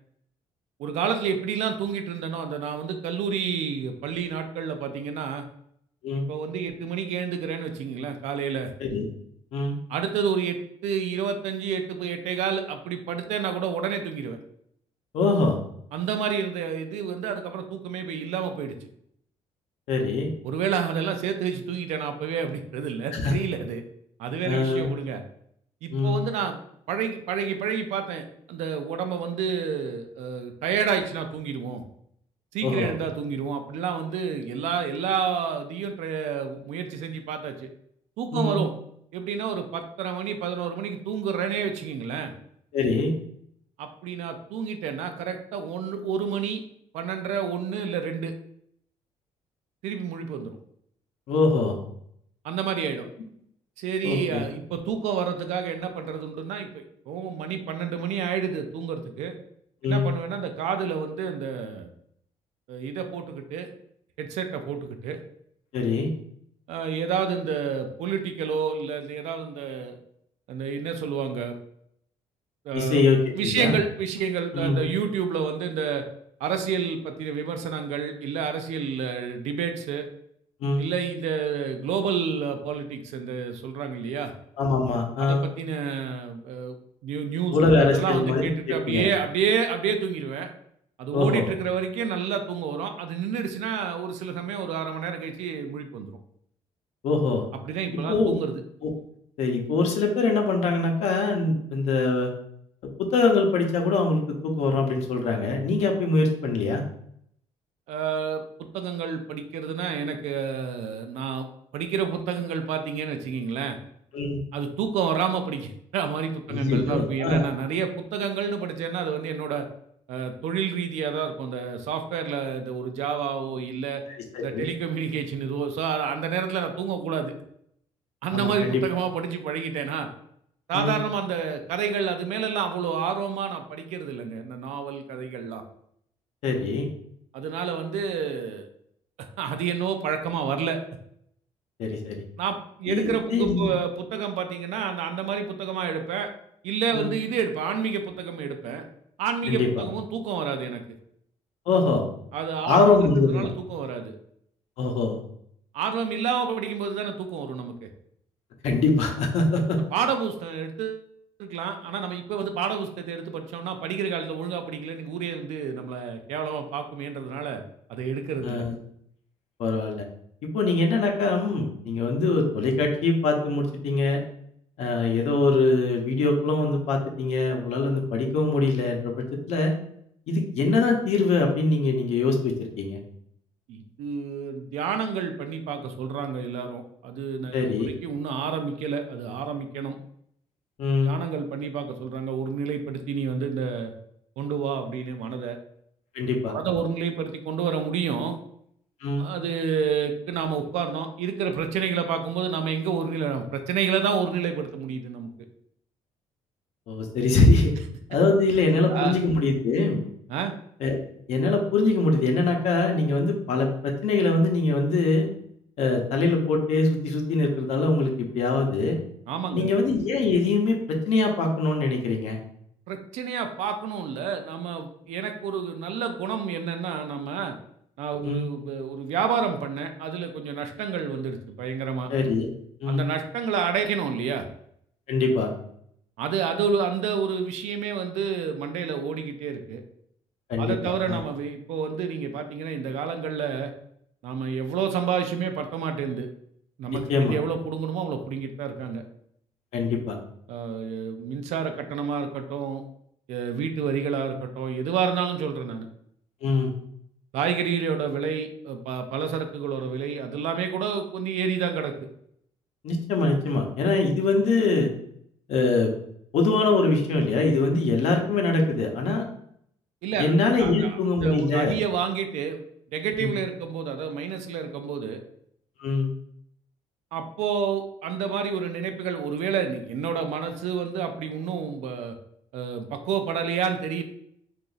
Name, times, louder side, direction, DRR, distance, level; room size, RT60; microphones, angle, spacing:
voice 1, 0.8-5.4 6.3-8.7 9.9-10.6 10.8-14.4 15.9-18.7 20.4-23.8 24.2-25.2 25.8-26.6 26.9-31.8 32.5-37.7 38.2-38.7 39.1-42.3 43.8-46.6 46.9-48.3 49.8-50.6 52.4-53.1 53.8-59.3 59.9-61.9 62.7-63.7 64.2-65.2 66.7-70.0 70.5-71.6 72.7-73.0 73.3-76.0 76.4-80.1 80.8-84.3 85.2-86.8 87.0-90.5 91.0-96.2 97.6-98.6 107.9-108.4 108.7-111.5 111.7-113.8 114.5-119.7 120.1-124.0 124.4-127.3 128.2-130.1 130.7-135.6 137.3-138.7 139.4-140.8 142.4-146.3 146.6-148.8 149.2-150.8 152.3-154.1 155.7-157.9 159.9-161.0 161.4-167.6 167.9-168.6 183.7-190.0 191.0-193.9 194.4-195.6 196.5-198.4 199.2-205.3 208.8-209.1 210.3-210.5 219.3-219.7 222.9-227.6 228.0-232.1 232.9-234.4 236.2-239.8 240.6-243.7 244.2-246.3 246.8-249.0 250.5-252.8 253.3-255.9 257.3-261.9 270.0-272.6 272.9-275.2 277.1-282.2 282.5-284.0, right 7 dB, 85° right, 7 dB, 0.4 m, -29 dB
voice 2, 15.1-15.6 19.9-20.3 23.1-23.3 24.4-24.8 25.9-26.2 32.6-32.9 38.3-38.6 42.7-43.1 51.3-51.8 54.0-54.5 59.8-60.1 65.7-66.1 72.7-73.8 74.5-74.8 80.6-80.8 84.6-85.5 87.5-89.1 91.1-91.5 97.0-97.4 98.1-98.4 98.8-98.9 99.4-102.3 103.0-106.8 114.1-114.4 116.5-117.4 124.3-124.7 128.3-128.8 130.7-131.0 136.4-136.9 141.8-142.2 142.9-143.7 146.9-147.1 149.5-149.8 151.7-152.0 152.7-153.5 154.8-155.2 158.6-159.8 168.4-168.7 169.6-170.0 170.4-174.2 174.8-179.7 180.3-183.0 187.5-187.9 190.8-191.1 196.1-196.6 199.0-199.2 206.9-207.7 208.1-210.0 210.8-211.0 211.3-215.3 215.8-219.0 219.5-222.4 228.2-228.5 232.1-232.5 232.8-233.0 235.1-235.5 240.5-240.7 241.1-241.2 246.9-247.4 249.7-250.2 256.4-256.7 262.8-264.9 265.5-265.9 266.3-269.3 270.2-271.7 273.2-273.3 275.8-276.1, left 3 dB, 70° left, 3 dB, 0.7 m, -23 dB
2.9 x 2.5 x 3.9 m, 0.69 s
cardioid pair, 160°, 11 cm